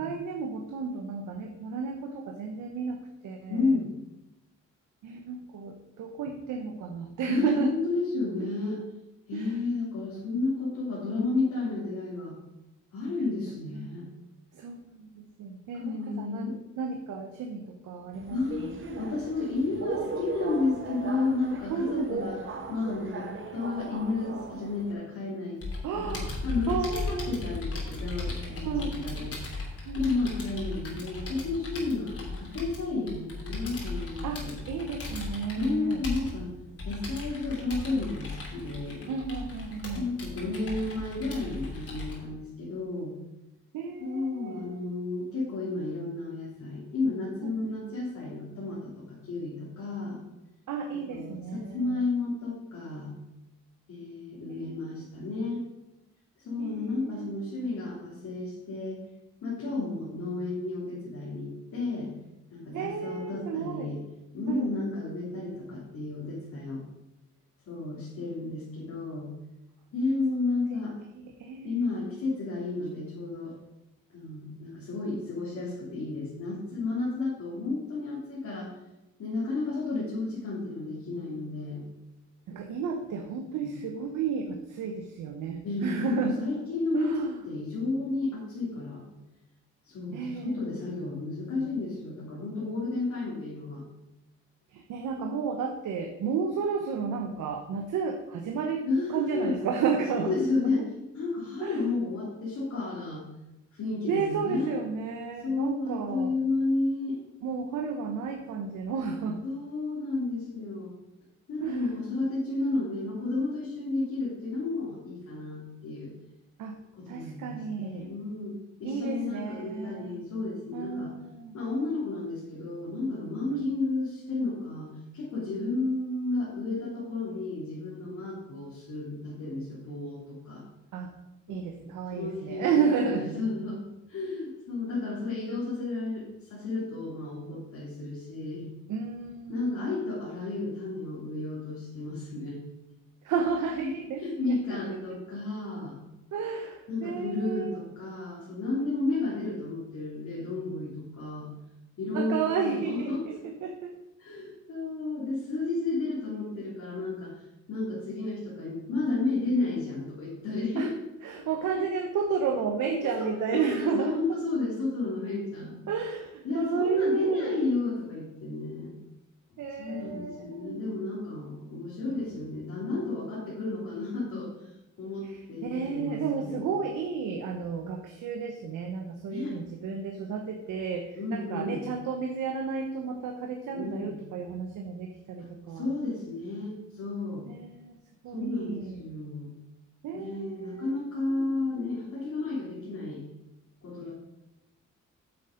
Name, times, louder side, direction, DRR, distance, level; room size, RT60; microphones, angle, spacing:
voice 1, 0.0-3.8 5.0-7.7 8.4-8.5 9.3-9.6 13.7-13.9 14.5-18.8 21.7-22.2 25.8-26.3 26.7-27.3 28.6-29.0 29.8-30.0 34.2-36.0 39.1-40.1 43.7-44.8 47.4-47.9 50.7-52.0 54.5-55.1 56.6-57.5 62.7-63.9 64.5-64.7 71.1-71.9 82.5-86.3 86.9-87.4 90.1-90.6 94.7-98.8 99.1-100.4 101.6-101.9 104.1-106.4 107.4-109.4 111.6-111.9 116.6-116.8 117.1-118.1 118.8-120.2 120.7-121.6 123.5-123.7 130.9-131.1 131.5-133.3 138.9-139.9 143.2-144.8 145.1-145.2 146.3-147.8 152.1-153.9 160.8-160.9 161.2-164.2 165.9-167.6 169.6-170.9 175.2-185.9 187.5-187.9 188.2-189.0 190.0-190.9 191.3-191.6, right 5 dB, 80° right, 3 dB, 1.0 m, -32 dB
voice 2, 3.5-3.9 7.3-8.8 9.3-12.4 12.9-14.1 15.7-16.6 18.3-22.4 22.7-25.6 25.9-29.3 29.9-34.5 35.5-36.5 36.8-39.1 39.9-43.2 44.0-50.2 51.1-53.1 53.9-55.6 56.4-59.0 59.4-62.1 62.5-64.0 64.3-66.8 67.7-69.3 69.9-70.9 71.6-73.5 74.1-78.7 79.2-81.8 83.6-83.7 85.6-87.1 87.5-89.0 89.8-93.8 98.9-99.5 100.1-100.9 101.1-103.2 103.7-104.7 105.4-107.2 109.4-111.0 111.5-116.1 116.9-121.1 121.5-130.6 132.1-133.8 134.1-138.7 139.5-142.6 144.2-146.0 146.9-151.5 152.0-153.2 154.2-157.3 157.7-160.9 161.7-161.8 163.1-165.8 166.4-168.9 169.8-174.7 175.0-176.5 179.3-179.5 181.1-181.8 183.7-184.2 185.4-187.5 188.3-189.6 190.1-193.2 193.8-194.1, left 3 dB, 65° left, -7 dB, 3.1 m, -32 dB
Subway metro underground, 18.1-24.9, right 3 dB, 40° right, 1.2 m, -38 dB
Computer keyboard, 25.6-42.2, left 3 dB, 50° left, 3.2 m, -37 dB
8.8 x 7.1 x 5.2 m, 0.95 s
cardioid pair, 80°, 30 cm